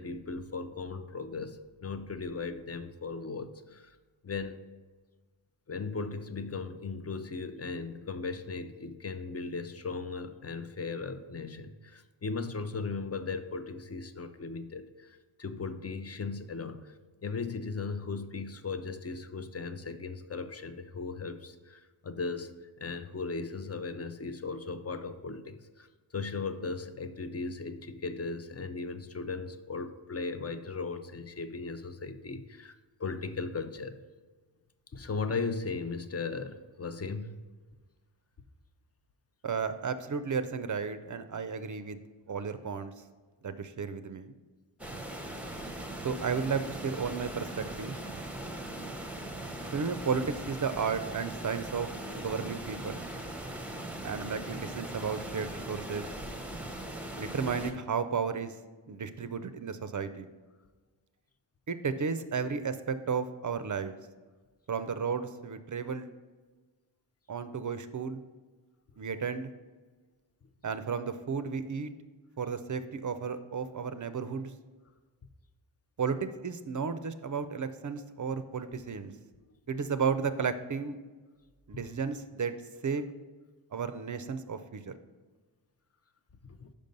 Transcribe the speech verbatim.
people for common progress, not to divide them for votes. When when politics become inclusive and compassionate, it can build a stronger and fairer nation. We must also remember that politics is not limited to politicians alone. Every citizen who speaks for justice, who stands against corruption, who helps others, and who raises awareness is also part of politics. Social workers, activities, educators, and even students all play vital roles in shaping a society political culture. So, what are you saying, mister Wasim? Uh, absolutely, you're saying right, and I agree with all your points that you share with me. So I would like to share all my perspectives. So, you know, politics is the art and science of governing people, and like it is about shared resources, determining how power is distributed in the society. It touches every aspect of our lives, from the roads we travel on to go school, we attend, and from the food we eat for the safety of our, of our neighborhoods. Politics is not just about elections or politicians. It is about the collective decisions that shape our nations of future.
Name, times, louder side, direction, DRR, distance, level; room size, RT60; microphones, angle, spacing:
voice 1, 0.0-4.0 4.2-4.6 5.7-16.9 17.2-22.5 22.8-25.9 26.1-34.0 34.9-37.4 86.4-86.7, left 4 dB, 35° left, 10 dB, 0.5 m, -37 dB
voice 2, 39.4-42.0 42.3-42.9 43.4-44.3 46.0-48.0 49.7-51.9 52.1-53.0 54.0-56.1 57.2-58.6 58.9-60.3 61.7-64.0 64.7-66.1 67.3-68.2 69.0-69.5 70.6-71.9 72.4-74.5 76.0-79.1 79.7-81.0 81.7-82.5 82.8-83.0 83.7-84.9, right 5 dB, 40° right, 11 dB, 0.5 m, -33 dB
sound 1, 44.8-57.7, right 1 dB, 5° right, 0.7 m, -40 dB
5.3 x 5.2 x 5.3 m, 1.3 s
cardioid pair, 60°, 47 cm